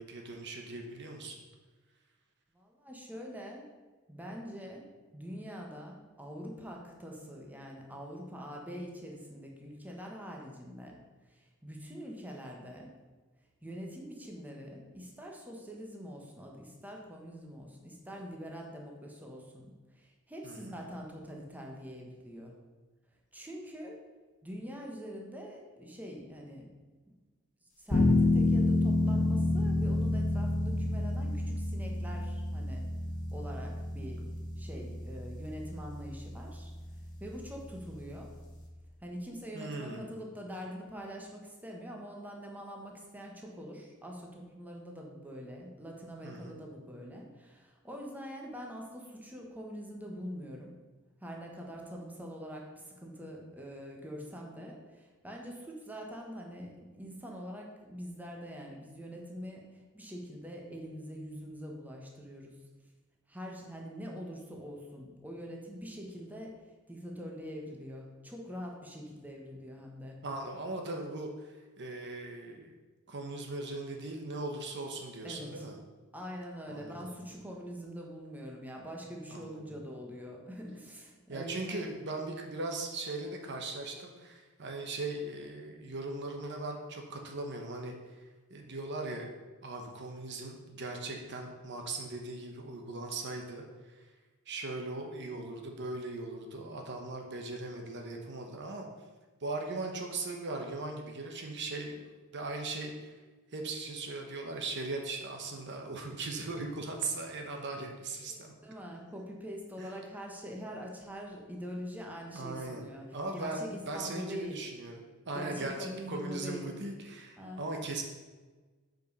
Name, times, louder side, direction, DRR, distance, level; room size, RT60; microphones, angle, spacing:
voice 1, 0.0-1.4 20.4-20.7 39.5-40.1 46.2-46.5 70.2-72.7 73.1-75.8 76.7-77.0 79.3-79.6 81.3-88.2 88.5-89.3 89.6-94.0 94.5-98.9 99.4-103.1 103.5-108.5 109.8-109.9 112.3-112.9 113.1-115.0 115.3-118.0, right 2 dB, 55° right, 3 dB, 1.0 m, -39 dB
voice 2, 2.5-3.6 4.1-4.8 5.1-10.9 11.3-12.9 13.6-22.5 23.3-24.0 24.4-26.7 27.8-32.8 33.3-34.2 34.6-36.7 37.2-38.3 39.0-50.7 51.2-62.5 63.3-66.5 66.9-70.2 75.2-75.6 76.1-81.8 108.2-114.6 115.3-116.7 117.4-117.6, equal, 10° right, -1 dB, 1.2 m, -44 dB
sound 1, 27.9-38.7, left 2 dB, 35° left, 1.5 m, -30 dB
7.7 x 5.3 x 5.4 m, 1.3 s
head